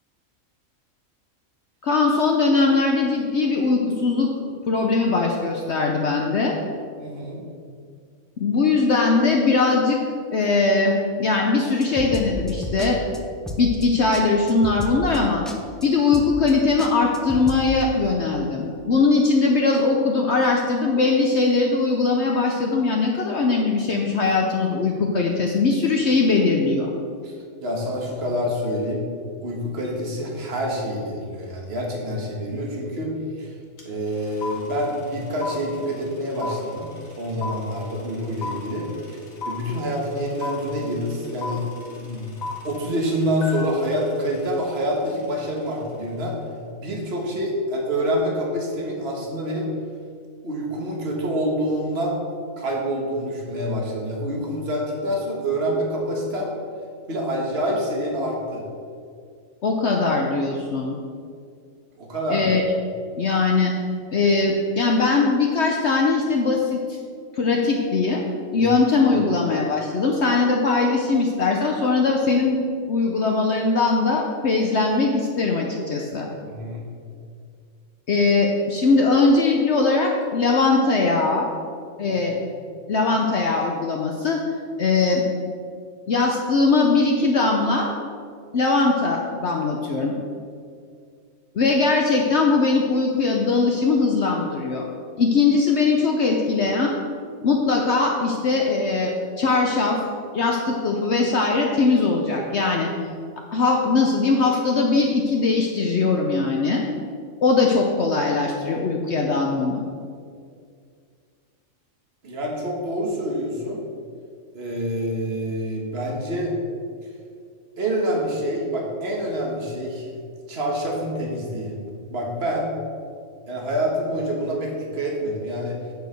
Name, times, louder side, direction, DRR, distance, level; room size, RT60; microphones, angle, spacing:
voice 1, 1.8-4.3 4.7-6.5 8.4-10.0 10.3-13.0 13.6-15.4 15.8-26.9 59.6-61.0 62.3-62.6 63.2-63.7 64.1-67.0 67.3-68.2 68.5-72.6 72.9-76.3 78.1-81.5 82.0-82.4 82.9-84.4 84.8-85.2 86.1-87.9 88.5-90.1 91.5-94.8 95.2-96.9 97.4-99.1 99.4-100.0 100.3-102.9 103.5-106.8 107.4-109.8, left 3 dB, 60° left, 0 dB, 1.0 m, -20 dB
voice 2, 7.0-7.4 27.2-27.3 27.6-29.0 29.4-33.5 33.9-36.9 37.2-39.2 39.5-42.4 42.6-46.4 46.8-49.7 50.4-52.2 52.6-56.5 57.1-58.6 62.0-62.5 68.6-68.7 76.5-76.8 82.0-82.2 82.5-82.6 112.2-113.8 114.5-116.5 117.8-120.1 120.5-122.7 123.5-125.8, equal, 50° right, -1 dB, 1.8 m, -27 dB
sound 1, 11.8-12.9 13.1-13.2 13.5-13.8 14.1-14.2 14.5-15.2 15.4-15.6 15.8-15.9 16.1-16.5 16.8-17.6, left 1 dB, ahead, 0.6 m, -32 dB
sound 2, 33.8-33.9 34.1-45.2, left 3 dB, 80° left, 1.9 m, -35 dB
9.2 x 4.9 x 6.4 m, 2.2 s
omnidirectional pair, 1.4 m